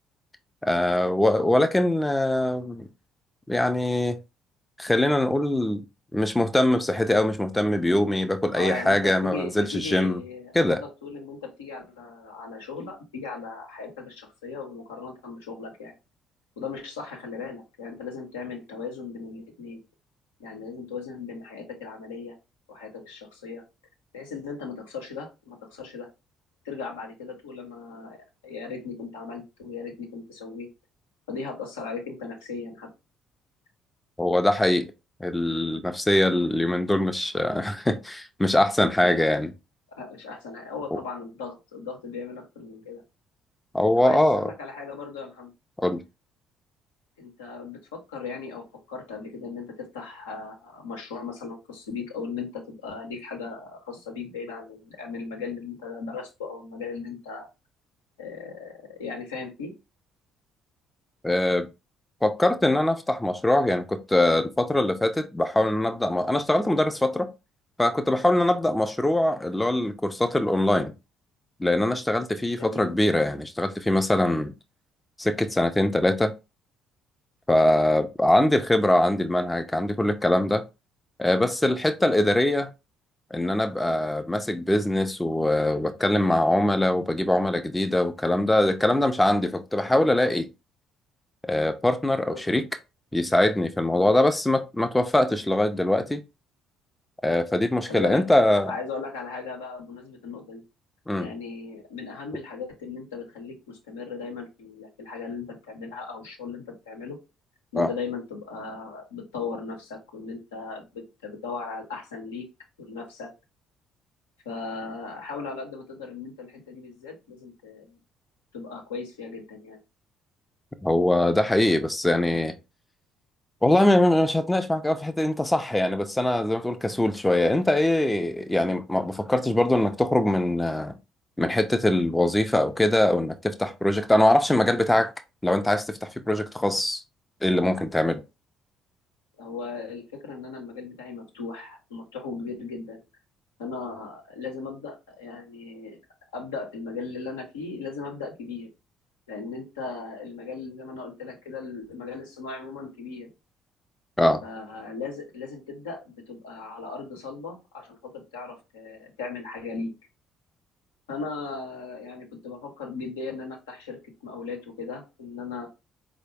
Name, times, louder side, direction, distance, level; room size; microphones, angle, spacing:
voice 1, 0.6-2.9 3.5-4.2 4.8-5.8 6.1-10.2 10.5-10.8 34.2-34.9 35.2-39.5 40.9-41.0 43.7-44.5 45.8-46.0 61.2-61.7 62.2-67.3 67.8-70.9 71.6-74.5 75.2-76.3 77.5-80.6 81.2-82.7 83.3-90.5 91.4-92.6 93.1-96.2 97.2-98.7 101.1-101.3 107.8-107.9 120.8-122.5 123.6-131.0 131.4-135.1 135.4-137.0 137.4-138.2 154.2-154.4, left 1 dB, 10° left, 0.5 m, -22 dB
voice 2, 1.4-1.7 8.5-15.9 16.6-19.8 20.4-22.4 22.7-23.6 24.1-26.1 26.6-28.2 28.4-30.7 31.3-32.9 39.0-39.3 40.0-43.0 43.9-45.5 47.2-57.5 58.2-59.7 72.6-72.9 92.3-92.4 97.5-100.6 101.2-107.2 107.7-112.5 112.8-113.3 114.4-118.0 118.5-119.8 139.4-143.0 143.6-146.0 146.3-148.7 149.3-153.3 154.4-159.9 161.1-165.7, left 4 dB, 75° left, 0.8 m, -37 dB
4.5 x 2.0 x 3.1 m
figure-of-eight pair, 50°, 0 cm